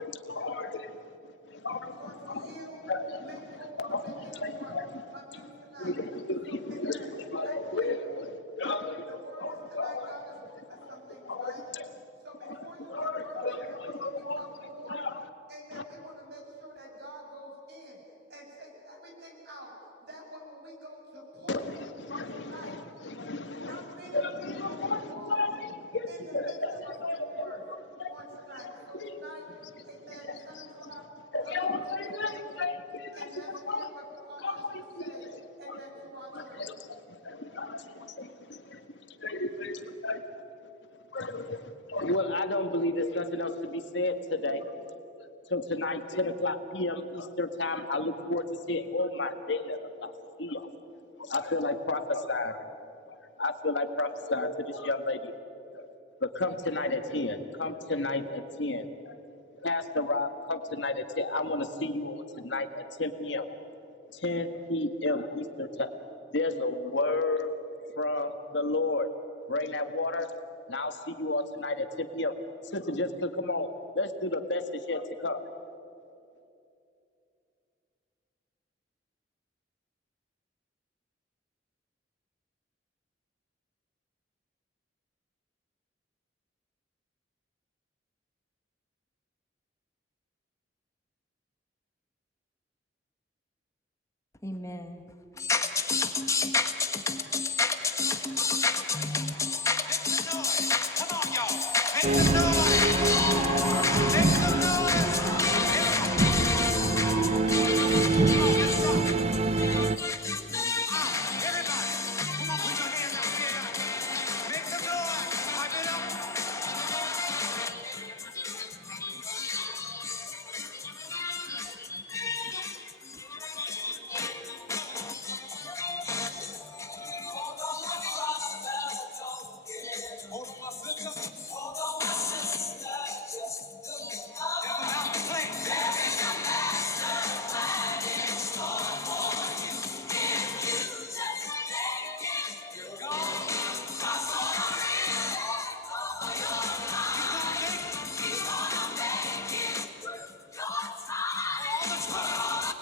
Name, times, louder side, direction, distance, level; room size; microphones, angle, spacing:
voice 1, 0.0-0.9 1.5-2.0 2.3-2.4 2.9-3.3 3.8-4.1 4.4-4.9 5.8-8.3 8.6-9.1 9.4-10.2 11.3-11.8 12.5-12.6 12.9-13.7 14.0-14.5 14.8-15.3 15.7-15.8 21.5-23.8 24.1-26.8 27.0-27.4 28.0-28.1 28.9-29.1 30.5-30.6 31.3-33.3 33.7-33.9 34.4-34.8 35.7-35.8 36.3-36.7 37.1-38.8 39.2-40.3 41.1-44.9 45.1-50.1 50.4-50.7 51.2-52.6 53.1-55.3 55.8-55.9 56.2-59.2 59.6-63.4 64.1-65.9 66.3-67.5 68.0-69.1 69.5-70.3 70.7-72.3 72.7-73.7 73.9-75.4, left 2 dB, 80° left, 1.8 m, -32 dB
voice 2, 1.8-2.8 3.2-4.7 5.1-5.9 6.5-7.1 7.4-7.9 9.1-11.7 12.2-15.0 15.5-18.0 18.3-19.7 20.0-21.6 22.3-22.8 23.5-24.2 24.6-25.5 26.1-26.6 26.8-27.6 28.1-29.5 29.8-31.0 31.4-32.6 33.1-35.2 35.6-36.6, right 1 dB, 60° right, 7.8 m, -46 dB
voice 3, 94.4-95.0 95.4-152.7, left 3 dB, 15° left, 1.4 m, -31 dB
sound 1, 102.0-110.0, right 3 dB, 35° right, 0.7 m, -26 dB
28.5 x 20.5 x 9.7 m
head